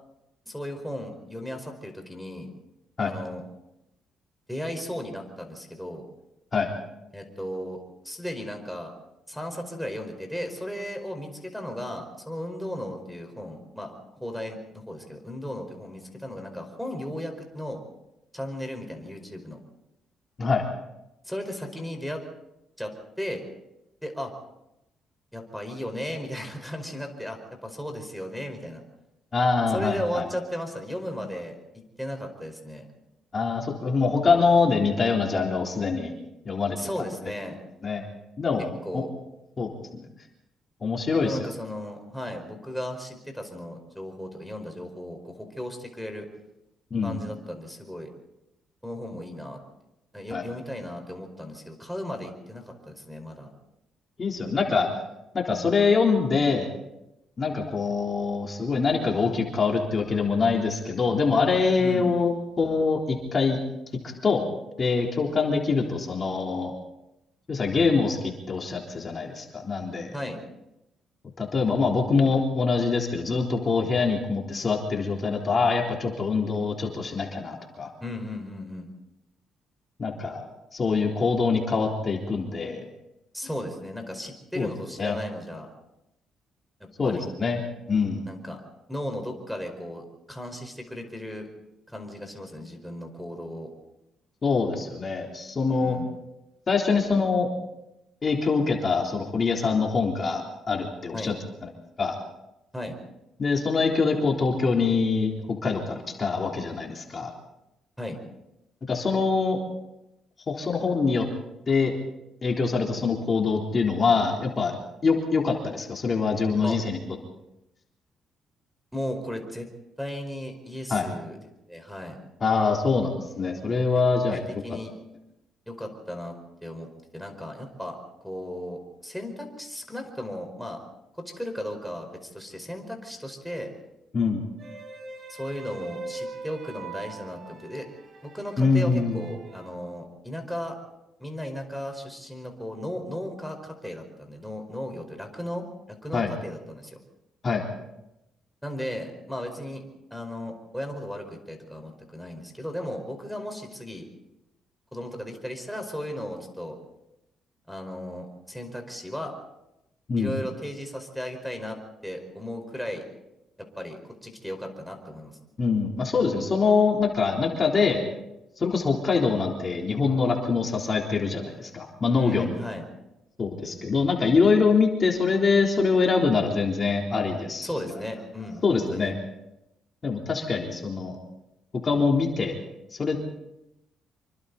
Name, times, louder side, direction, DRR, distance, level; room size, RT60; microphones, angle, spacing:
voice 1, 0.5-2.5 3.0-3.4 4.5-6.0 7.1-8.9 9.3-17.8 18.3-19.6 21.2-22.2 22.8-22.9 23.2-23.4 24.0-24.3 25.3-28.8 29.7-31.6 32.0-32.9 36.8-37.6 38.8-39.1 41.2-46.3 47.0-48.1 48.8-49.6 50.1-53.5 61.8-62.2 70.1-70.4 78.0-78.9 83.3-85.7 86.8-87.3 88.3-88.6 88.9-91.5 91.9-93.7 95.7-96.1 101.1-101.3 102.7-103.0 108.0-108.2 116.6-116.8 118.9-119.7 120.0-121.4 121.7-122.2 123.5-123.8 124.3-124.9 125.7-128.0 128.2-130.8 131.4-133.7 135.3-137.9 138.2-140.8 141.2-145.7 146.0-147.0 148.6-149.8 150.1-154.1 154.9-156.8 157.7-159.3 160.2-161.8 162.0-163.0 163.6-165.4 172.2-172.8 177.6-179.1, left 1 dB, ahead, 3 dB, 4.9 m, -35 dB
voice 2, 29.3-30.2 33.3-36.2 36.5-36.8 37.8-38.0 38.4-39.0 39.6-40.1 40.8-41.5 46.9-47.3 50.3-50.4 54.2-54.9 55.3-56.7 57.4-63.6 64.0-64.5 64.8-66.7 67.5-70.1 71.4-77.9 80.0-80.4 80.7-82.8 84.6-84.7 85.0-85.2 87.0-87.6 87.9-88.3 94.4-96.0 96.7-97.5 98.2-101.3 102.0-102.2 103.4-107.3 108.9-109.6 110.5-111.3 111.7-111.9 112.4-114.8 115.0-117.0 120.9-121.1 122.4-124.4 134.1-134.5 138.6-139.2 146.1-146.3 147.4-147.6 160.1-160.4 165.6-168.0 168.6-172.5 173.4-177.7 178.6-179.1 180.0-181.2 181.8-182.5 182.9-183.2, left 4 dB, 40° left, 0 dB, 3.7 m, -24 dB
sound 1, 134.6-139.7, right 3 dB, 55° right, 3.5 m, -42 dB
26.5 x 24.0 x 4.2 m, 0.90 s
cardioid pair, 90°, 0 cm